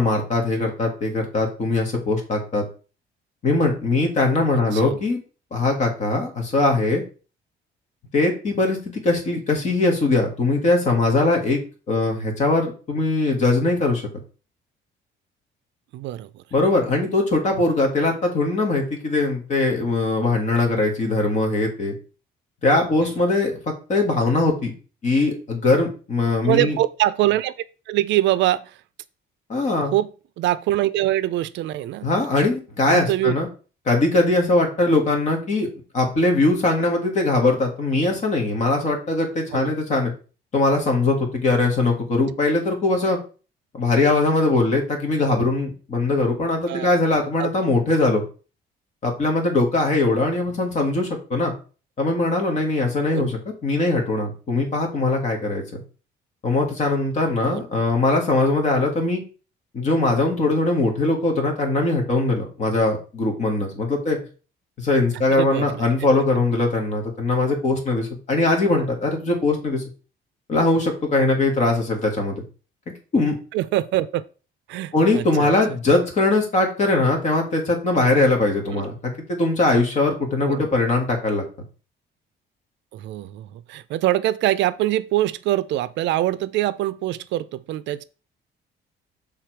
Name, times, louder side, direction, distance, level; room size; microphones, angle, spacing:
voice 1, 0.0-2.6 3.4-5.2 5.5-7.0 8.1-11.6 11.9-14.1 16.5-21.9 22.6-23.6 23.9-24.7 25.0-26.8 29.5-29.9 32.0-33.5 33.8-35.7 35.9-40.1 40.5-43.2 43.8-48.2 49.0-51.5 52.0-55.8 56.4-59.2 59.7-64.2 64.8-69.8 70.5-72.4 73.1-73.3 74.9-81.4, left 2 dB, 35° left, 1.7 m, -21 dB
voice 2, 4.5-5.0 15.9-16.4 23.0-23.1 26.4-27.5 27.9-28.8 29.9-30.1 30.4-32.1 32.9-33.4 39.5-39.7 46.7-47.0 47.4-47.5 53.1-53.3 57.5-57.6 65.1-66.1 73.5-74.2 74.7-75.8 78.8-78.9 80.5-80.7 82.9-88.0, right 14 dB, 70° right, 0.4 m, -24 dB
6.7 x 3.6 x 4.5 m
cardioid pair, 175°, 20 cm